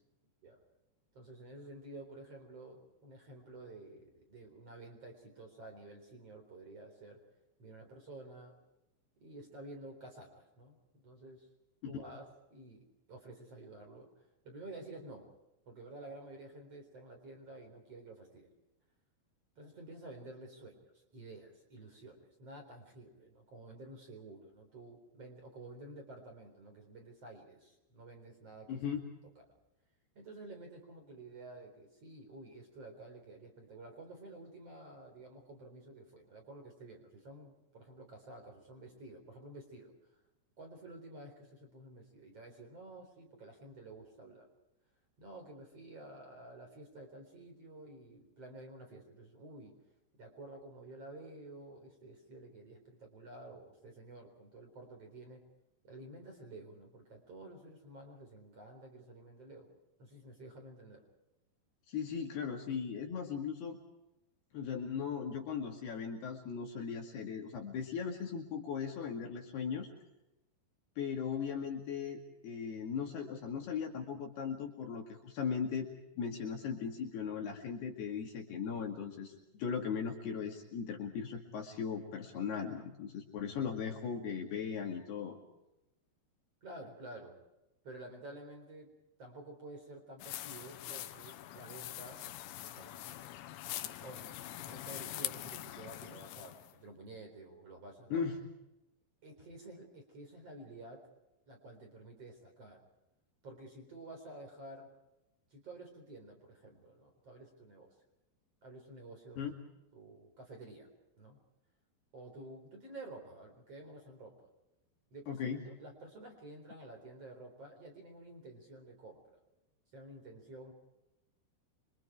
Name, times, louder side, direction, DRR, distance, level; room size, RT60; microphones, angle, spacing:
voice 1, 1.1-7.2 7.6-8.5 9.2-10.8 11.0-11.5 11.9-15.3 15.7-18.5 19.6-28.8 29.4-29.5 30.1-40.0 40.6-44.5 45.2-49.7 50.2-55.4 55.8-59.7 60.0-61.0 86.6-87.4 87.8-88.9 89.2-92.3 92.6-93.3 94.0-98.2 99.2-101.1 101.5-102.8 103.4-104.9 105.5-107.9 108.6-109.5 109.9-111.4 112.1-114.5 115.1-119.4 119.9-120.7, right 2 dB, 35° right, 3 dB, 4.7 m, -51 dB
voice 2, 28.7-29.0 61.9-63.8 64.5-69.9 71.0-75.9 76.2-85.4 98.1-98.3 109.4-109.5 115.3-115.6, left 6 dB, 65° left, 1 dB, 4.1 m, -38 dB
sound 1, 90.2-96.7, left 13 dB, 90° left, 3.3 m, -44 dB
28.0 x 24.5 x 4.9 m, 0.93 s
omnidirectional pair, 5.0 m